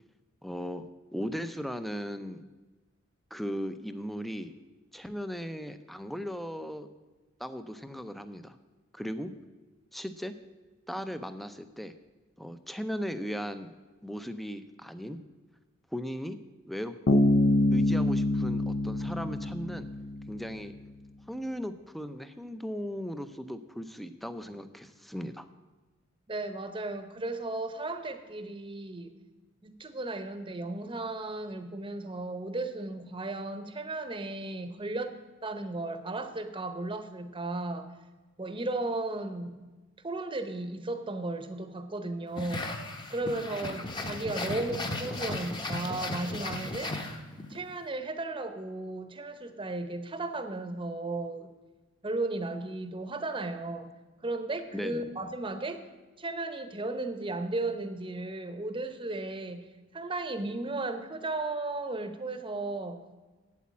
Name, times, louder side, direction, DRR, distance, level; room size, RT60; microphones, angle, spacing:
voice 1, 0.4-0.8 1.1-2.4 3.3-4.5 4.9-6.9 7.4-8.6 8.9-9.3 9.9-10.3 10.9-11.9 12.4-13.7 14.0-15.2 15.9-16.4 16.7-17.2 17.7-19.9 20.3-20.7 21.3-25.5 54.7-55.1, equal, ahead, 10 dB, 0.5 m, -37 dB
Bass guitar, 17.1-20.6, left 1 dB, 55° left, 0.6 m, -26 dB
voice 2, 26.3-29.1 29.6-35.1 35.4-37.9 38.4-39.6 40.0-42.7 43.1-46.9 47.5-51.5 52.0-53.9 54.2-55.8 56.2-59.7 59.9-63.0, right 2 dB, 25° right, 9 dB, 0.8 m, -35 dB
sound 1, 42.4-47.6, left 2 dB, 20° left, 1.0 m, -36 dB
8.4 x 8.3 x 8.4 m, 1.2 s
head